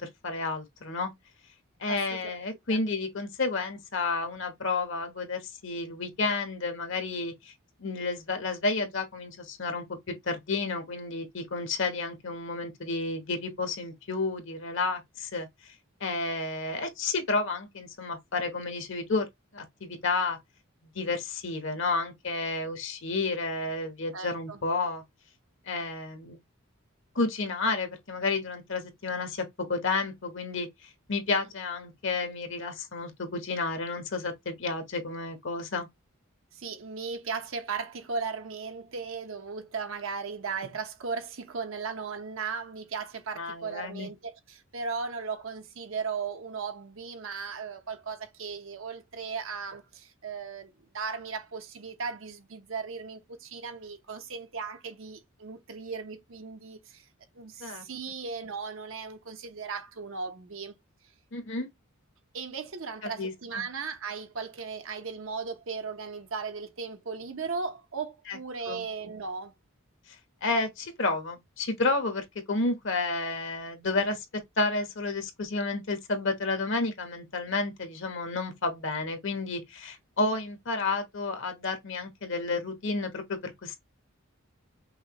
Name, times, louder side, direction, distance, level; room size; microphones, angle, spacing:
voice 1, 0.0-1.1 1.8-7.5 7.8-9.8 10.2-15.5 16.0-19.3 19.5-20.4 20.9-25.0 25.7-26.4 27.1-35.9 43.4-44.1 57.6-57.8 61.3-61.7 63.0-63.6 68.3-68.4 68.7-68.9 70.4-74.2 74.6-83.8, left 3 dB, 60° left, 1.1 m, -31 dB
voice 2, 1.9-2.3 2.7-2.8 24.1-24.6 36.5-57.1 57.3-60.7 62.3-69.5, right 5 dB, 70° right, 0.9 m, -37 dB
5.6 x 2.3 x 3.0 m
head